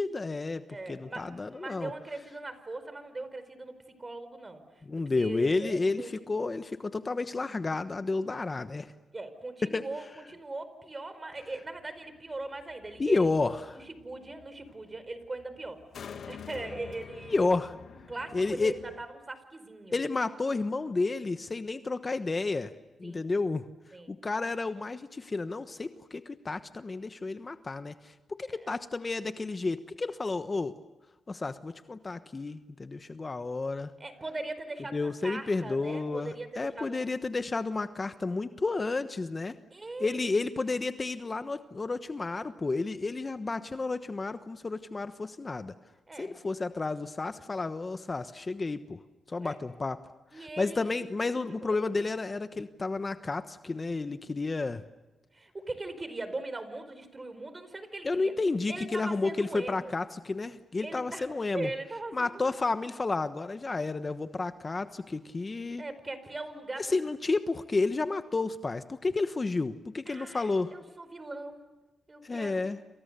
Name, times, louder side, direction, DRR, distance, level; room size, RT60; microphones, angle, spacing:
voice 1, 0.0-1.9 4.9-8.9 9.6-9.8 13.0-13.8 17.3-17.7 18.3-18.7 19.9-22.7 23.0-23.6 24.1-30.7 31.3-33.9 34.9-39.6 40.0-45.7 46.2-49.0 49.3-50.0 50.3-54.8 58.0-61.7 62.1-65.8 66.8-70.7 72.2-72.8, left 3 dB, 35° left, 10 dB, 1.1 m, -31 dB
voice 2, 0.7-3.7 4.0-6.1 9.1-13.4 13.7-15.8 16.3-17.4 18.1-20.0 23.0-23.2 23.9-24.1 28.4-28.7 34.0-37.3 39.7-40.2 46.1-46.4 49.4-49.6 50.3-51.1 51.6-51.9 55.3-58.3 58.7-59.9 60.8-61.3 61.5-62.6 65.8-67.0 70.1-71.7 72.1-72.7, right 2 dB, 30° right, 11 dB, 4.7 m, -40 dB
sound 1, 11.3-19.1, left 7 dB, 70° left, 1.8 m, -49 dB
28.5 x 28.0 x 6.8 m, 1.1 s
cardioid pair, 70°, 0 cm